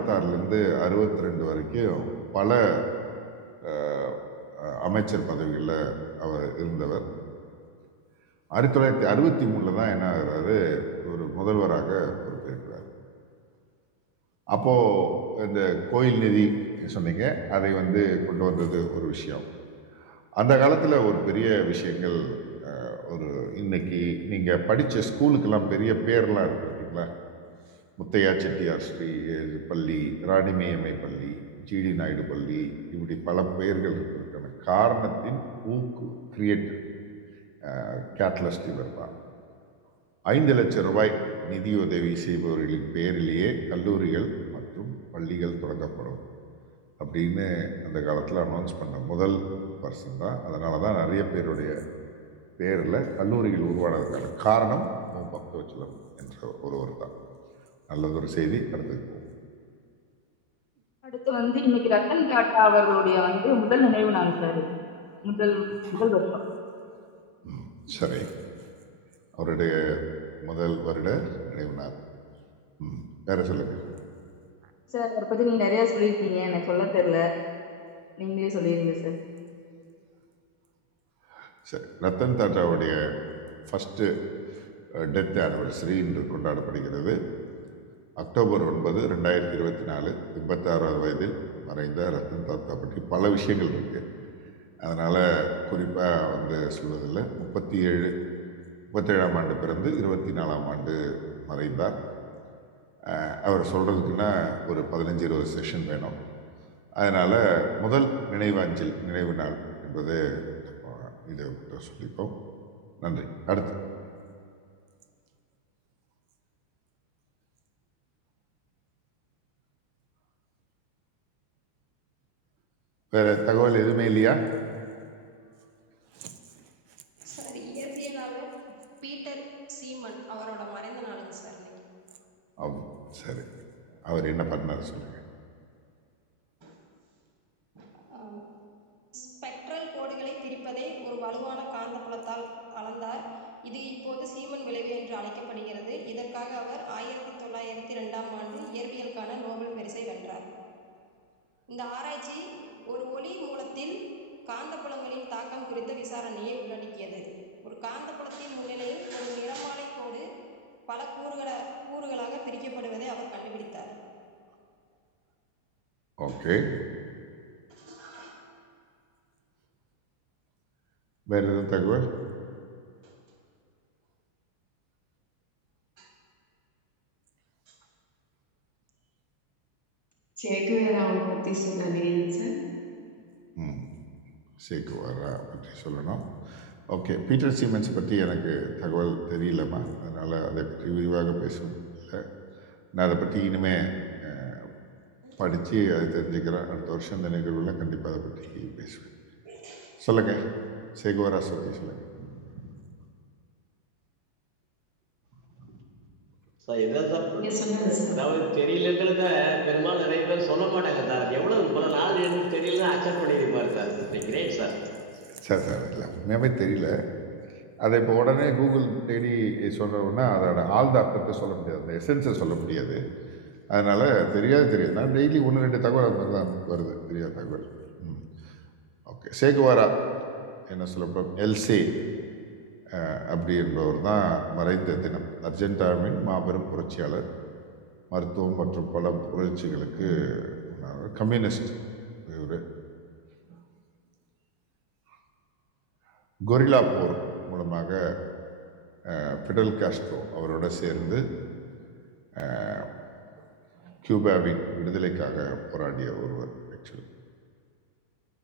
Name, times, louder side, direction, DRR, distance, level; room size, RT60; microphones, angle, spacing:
voice 1, 0.0-2.8 3.6-4.1 4.5-7.0 8.5-12.8 14.5-16.5 16.8-19.4 20.1-22.4 22.6-27.1 28.0-31.4 31.7-36.8 37.6-39.1 40.2-41.2 41.4-46.2 47.0-49.4 49.8-51.8 52.6-56.9 57.9-59.2 65.8-66.1 67.4-68.3 69.4-70.0 70.4-71.9 72.8-73.0 73.3-73.8 81.3-83.1 83.7-84.2 84.9-87.2 88.2-91.3 91.6-94.0 94.8-97.3 97.5-98.1 98.9-101.2 101.5-101.9 103.0-106.1 107.0-109.6 109.8-110.4 110.8-112.3 113.0-113.6 123.1-124.4 126.2-126.3 127.3-127.5 132.6-132.8 133.1-133.4 134.0-135.2 166.2-166.8 171.3-172.1 183.6-183.9 184.6-186.2 186.5-191.8 192.1-192.2 192.9-193.9 194.2-194.7 195.4-199.0 200.0-200.4 201.0-202.0 215.4-217.1 217.8-223.0 223.7-227.6 228.0-228.2 229.1-229.9 230.7-231.9 232.9-237.2 238.1-241.6 242.3-242.7 246.4-247.1 247.5-248.2 249.0-251.4 252.4-252.9 253.9-256.5 256.9-257.0, right 7 dB, 85° right, 8 dB, 1.4 m, -26 dB
voice 2, 61.0-64.8 65.2-65.7 65.9-66.2 74.9-77.3 78.2-79.2, left 5 dB, 75° left, 4 dB, 0.8 m, -23 dB
voice 3, 127.2-128.5 129.0-129.4 129.7-131.7 136.6-136.8 137.7-138.4 139.1-150.5 151.7-154.1 154.5-157.3 157.6-160.4 160.9-163.9 166.3-166.6 167.7-168.4 173.0-173.2 176.0-176.1 177.7-177.8 184.9-185.0 195.2-195.4 199.4-199.9 200.4-200.5, right 2 dB, 25° right, 1 dB, 0.7 m, -37 dB
voice 4, 180.4-182.5 207.3-208.2, right 1 dB, 10° left, -4 dB, 1.2 m, -27 dB
voice 5, 206.7-214.7, right 3 dB, 70° right, 1 dB, 1.8 m, -25 dB
17.5 x 9.3 x 2.7 m, 2.4 s
omnidirectional pair, 2.2 m